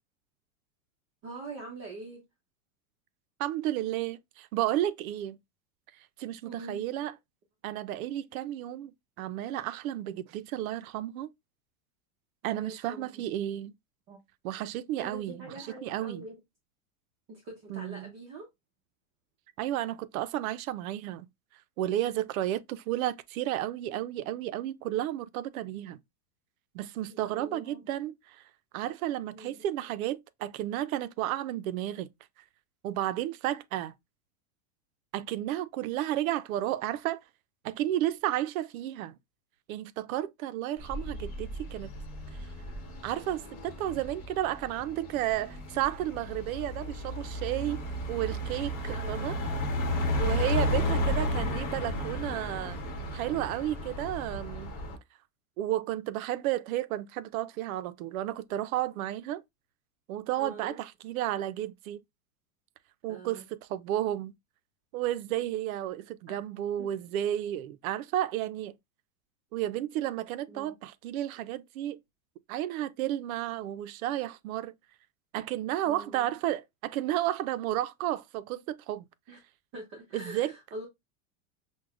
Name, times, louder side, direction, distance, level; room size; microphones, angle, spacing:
voice 1, 1.2-2.3 6.4-6.9 12.4-13.3 14.1-14.2 15.0-16.4 17.3-18.5 27.1-27.8 29.3-29.6 48.8-49.3 50.4-50.8 60.4-60.8 63.1-63.4 66.3-66.4 66.8-66.9 70.5-70.8 75.8-76.3 79.3-79.4 79.7-80.9, right 2 dB, 30° right, 0.8 m, -44 dB
voice 2, 3.4-5.4 6.2-7.1 7.6-8.9 9.2-11.3 12.4-13.7 14.4-15.4 15.8-16.2 17.7-18.1 19.6-21.3 21.8-26.0 26.7-28.4 28.7-32.1 32.8-33.9 35.1-37.2 37.6-39.1 39.7-41.9 43.0-49.3 50.2-52.8 53.1-54.7 55.6-59.4 60.1-62.0 63.0-64.3 64.9-68.7 69.5-72.0 72.5-74.7 75.3-79.1 80.1-80.5, right 13 dB, 80° right, 0.5 m, -32 dB
sound 1, 40.8-55.0, left 1 dB, 20° left, 1.0 m, -33 dB
6.2 x 2.1 x 2.4 m
supercardioid pair, 160°, 41 cm